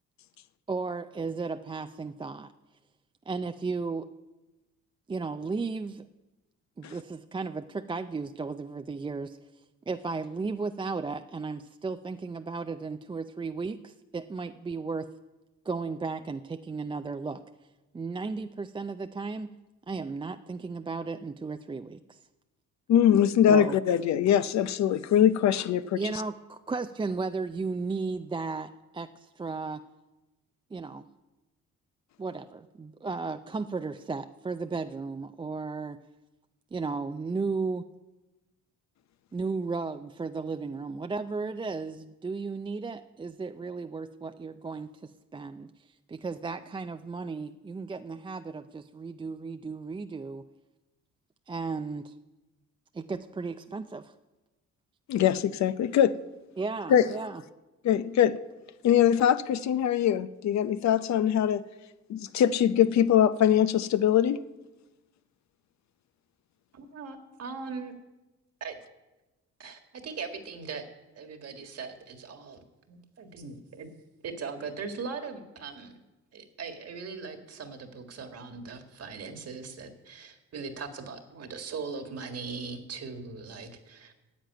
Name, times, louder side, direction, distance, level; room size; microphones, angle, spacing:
voice 1, 0.7-2.5 3.3-4.1 5.1-6.0 6.8-9.4 9.9-15.1 15.7-17.4 17.9-19.5 19.9-22.2 23.5-23.8 26.0-29.8 30.7-31.1 32.2-36.0 36.7-37.8 39.3-50.4 51.5-52.1 52.9-54.1 56.6-57.4, right 4 dB, 15° right, 0.4 m, -34 dB
voice 2, 22.9-26.0 55.1-56.1 56.9-57.1 57.8-58.4 58.8-61.6 62.1-64.4, left 10 dB, 65° left, 0.6 m, -22 dB
voice 3, 66.7-67.9 68.6-68.8 69.6-70.9 71.1-73.9 74.2-76.0 76.3-84.1, right 5 dB, 55° right, 1.7 m, -40 dB
10.5 x 7.4 x 9.2 m
cardioid pair, 90°, 30 cm